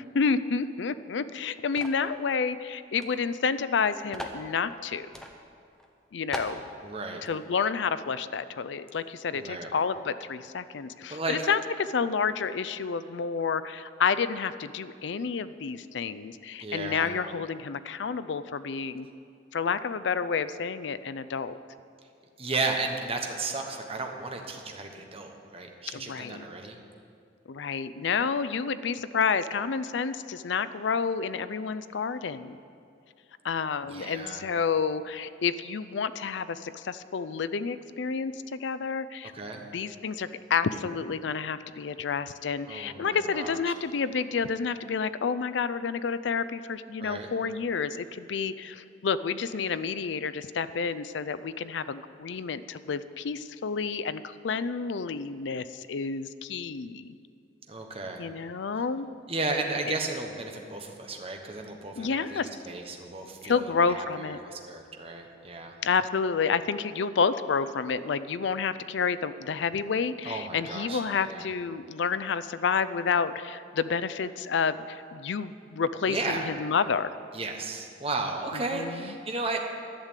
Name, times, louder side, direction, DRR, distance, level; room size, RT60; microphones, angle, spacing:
voice 1, 0.1-5.1 6.1-6.6 7.2-19.1 19.5-21.6 25.9-26.4 27.5-32.6 33.4-39.3 39.7-57.1 58.2-59.1 62.0-62.5 63.4-64.4 65.8-77.1 78.5-79.1, left 5 dB, 75° left, 14 dB, 0.4 m, -29 dB
sound 1, 1.8-2.1 3.0-3.1 3.3-3.4 4.1-4.4 5.1-5.3 5.8-5.9 6.3-6.6, equal, 5° left, 0.8 m, -38 dB
voice 2, 6.8-7.2 9.3-9.7 11.1-11.5 16.6-17.1 22.4-26.8 33.9-34.5 39.3-39.6 42.7-43.6 47.0-47.3 57.7-58.2 59.3-65.8 70.2-71.5 76.1-76.5 77.3-79.6, right 3 dB, 30° right, 2 dB, 1.1 m, -34 dB
11.5 x 6.6 x 9.0 m, 2.4 s
head